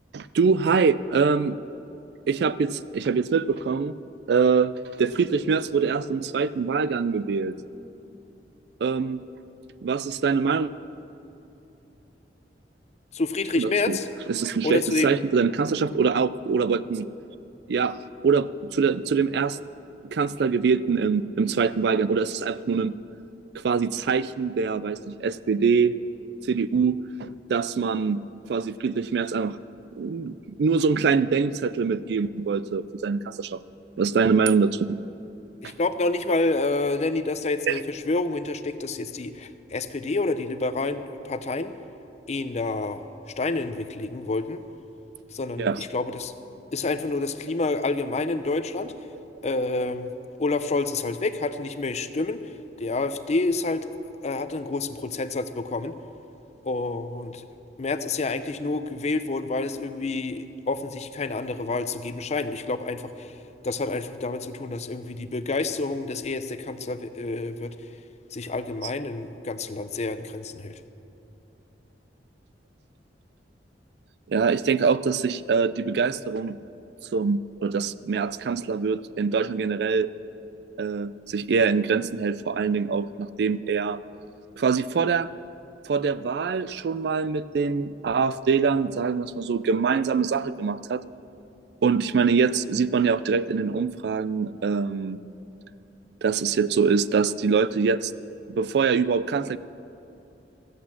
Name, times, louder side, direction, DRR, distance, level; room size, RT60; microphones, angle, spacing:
voice 1, 0.1-1.6 2.3-4.0 4.3-4.7 5.0-7.5 8.8-9.2 9.8-10.7 13.6-14.0 14.3-17.1 17.7-18.0 18.2-19.6 20.1-22.9 23.5-26.0 26.4-28.2 28.5-29.6 30.0-33.6 34.0-35.0 35.6-35.7 37.7-37.8 45.6-45.8 74.3-76.6 77.1-80.1 80.8-84.0 84.6-85.3 85.9-91.0 91.8-95.2 96.2-98.1 98.5-99.6, right 5 dB, 65° right, 15 dB, 0.4 m, -24 dB
voice 2, 13.1-14.1 14.6-15.2 35.6-41.7 42.3-43.0 43.4-44.6 45.3-46.3 46.7-48.9 49.4-50.1 50.4-53.9 54.2-55.9 56.6-57.4 57.8-63.4 63.6-67.7 68.3-70.8, left 3 dB, 40° left, 11 dB, 0.6 m, -28 dB
14.0 x 8.5 x 7.3 m, 2.9 s
head